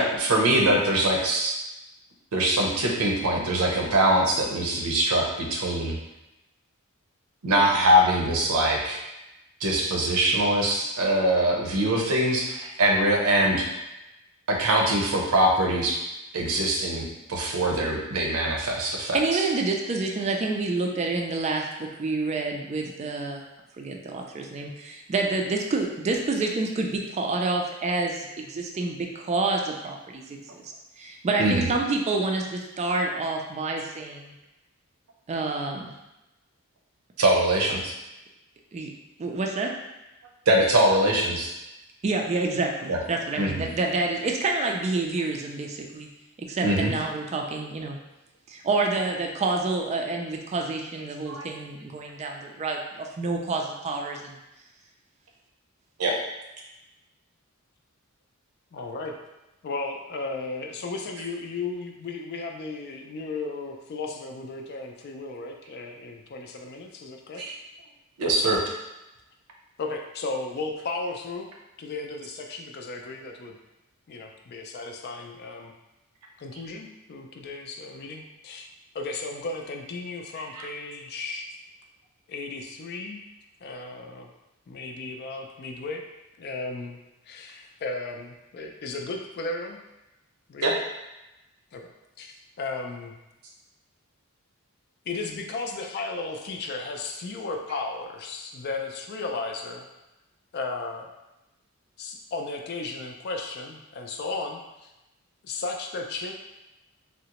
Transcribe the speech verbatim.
For me, that there's like, there's some tipping point. There's like a balance that needs to be struck between not having this like dispositionalist uh, view of things and re- and accounting for properties existing before they they manifest effects. And even in the dispositions, I think we looked at it in the last book we read with the, I forget the author's name, that the disc- dispositions could be thought of as existing because the properties exist. But I mm. think some people want us to start off by saying, um, it's all relations. What's that? That it's all relations. Yeah, yeah, exactly. Yeah. That's what I mean. Mm-hmm. That, that, that is, it's kind of like behaviorism, basically, except mm-hmm. that now we're talking, you know, or the, the causal, uh, and with causation, the whole thing going down the route of no causal powers. And... Yeah. All right. Well, uh, so Wisdom, you, you we, we have the new philosophy of libertarian free will, right, uh, in twenty-seven minutes, is that correct? Yes, sir. Okay, so we'll power through to the end of this section because I agree that would, you know, be a satisfying um, conclusion to today's uh, reading. Okay, so I'm going to continue from page eighty-three, uh, maybe about midway. Um, um, is it good with everyone? Really? Yeah. Okay. Um, It is because the high-level feature has fewer powers than its realizer uh, on the occasion in question, and so on, such that chip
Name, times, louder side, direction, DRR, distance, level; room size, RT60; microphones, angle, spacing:
voice 1, 0.0-1.5 2.3-5.9 7.4-9.0 9.6-13.7 14.5-16.0 16.3-19.4 31.4-31.7 37.2-37.9 40.5-41.5 42.9-43.0 43.4-43.6 46.6-46.9 51.3-51.5 56.0-56.2 67.4-67.5 68.2-68.6 80.6-80.7 90.6-90.7, right 1 dB, 75° right, 0 dB, 0.6 m, -23 dB
voice 2, 19.1-23.4 23.8-34.3 35.3-35.9 38.7-38.9 39.2-39.7 42.0-46.1 46.5-48.0 48.5-54.4, right 3 dB, 30° right, 2 dB, 0.3 m, -28 dB
voice 3, 58.7-59.1 59.6-67.5 69.8-71.5 71.8-73.6 74.1-75.7 76.4-78.7 78.9-81.5 82.3-83.2 83.6-84.3 84.7-86.0 86.4-87.0 87.2-89.8 90.5-90.8 91.7-91.8 92.2-93.1 95.1-99.9 100.5-101.1 102.0-104.9 105.4-106.3, left 3 dB, 45° left, 3 dB, 0.3 m, -35 dB
3.7 x 2.1 x 2.9 m, 0.96 s
head